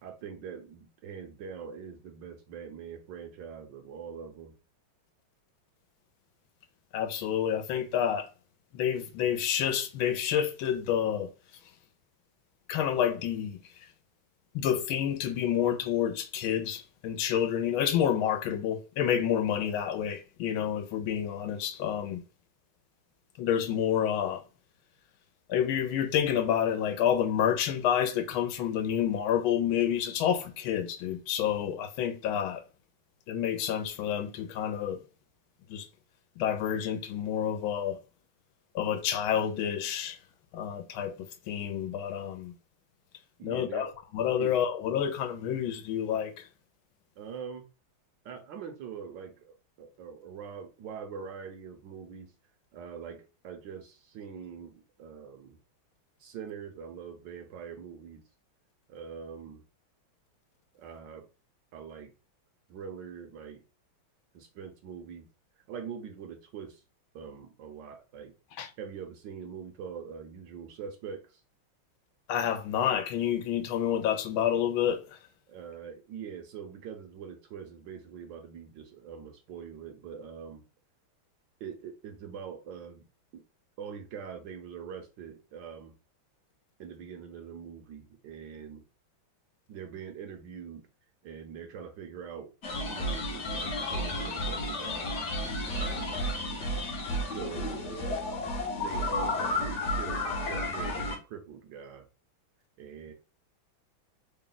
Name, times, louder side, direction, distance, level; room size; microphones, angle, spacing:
voice 1, 0.0-4.5 43.4-43.9 44.4-44.6 47.2-47.7 48.2-52.3 52.7-55.6 56.2-58.2 58.9-59.6 60.7-61.3 61.7-62.1 62.7-63.6 64.3-65.3 65.7-66.8 67.1-68.3 68.8-71.4 75.5-80.6 81.6-83.0 83.3-83.4 83.8-85.9 86.8-88.8 89.7-90.9 91.2-95.1 95.7-96.2 97.3-97.9 98.4-102.1 102.8-103.1, right 7 dB, 70° right, 1.2 m, -43 dB
voice 2, 6.9-8.3 8.7-11.3 12.7-13.9 14.5-22.2 23.4-24.4 25.5-32.6 33.3-35.0 35.7-35.9 36.4-38.0 38.7-40.2 40.5-41.2 41.5-42.5 43.4-46.5 68.6-68.7 72.3-75.2, left 9 dB, 80° left, 1.4 m, -29 dB
sound 1, 92.6-101.2, left 1 dB, 55° left, 0.8 m, -32 dB
3.6 x 2.3 x 3.8 m
omnidirectional pair, 2.3 m